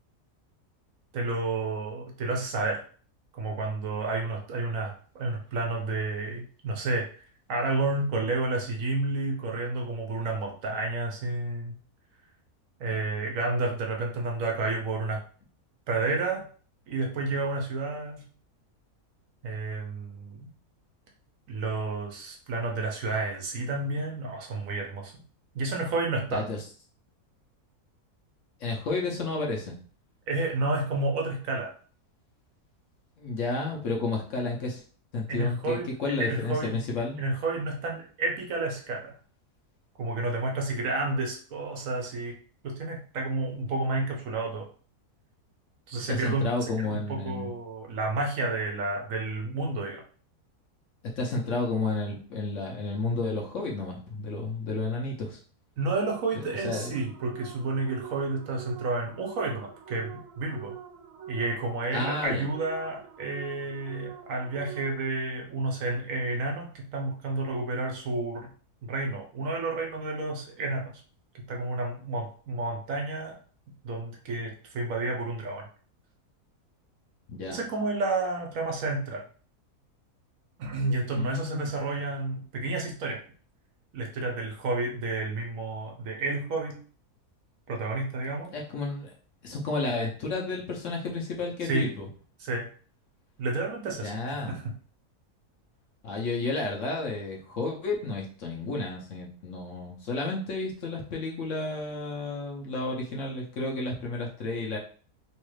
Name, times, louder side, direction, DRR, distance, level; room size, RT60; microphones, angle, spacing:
voice 1, 1.1-2.8 3.3-7.1 7.5-11.8 12.8-15.2 15.9-16.5 16.9-18.2 19.4-20.5 21.5-25.2 25.5-26.5 30.3-31.7 35.3-35.9 36.2-36.8 37.2-39.2 40.0-42.4 42.6-44.7 45.9-46.5 47.1-50.0 55.8-60.7 61.3-68.5 68.8-71.0 71.5-73.4 73.8-75.7 77.5-79.2 80.6-83.2 83.9-86.8 87.7-88.5 91.6-91.9 92.4-92.7 93.4-94.2 94.5-94.7, right 2 dB, 65° right, 1 dB, 1.0 m, -30 dB
voice 2, 26.3-26.6 28.6-29.8 33.2-34.8 35.1-37.2 46.1-47.5 51.2-55.4 56.4-56.9 61.9-62.5 77.3-77.6 81.1-81.8 88.5-89.1 89.4-92.1 94.0-94.6 96.0-104.8, left 3 dB, 65° left, -1 dB, 1.0 m, -31 dB
sound 1, 55.8-65.2, right 8 dB, 90° right, 1.1 m, -44 dB
3.1 x 2.4 x 3.1 m, 0.42 s
omnidirectional pair, 1.6 m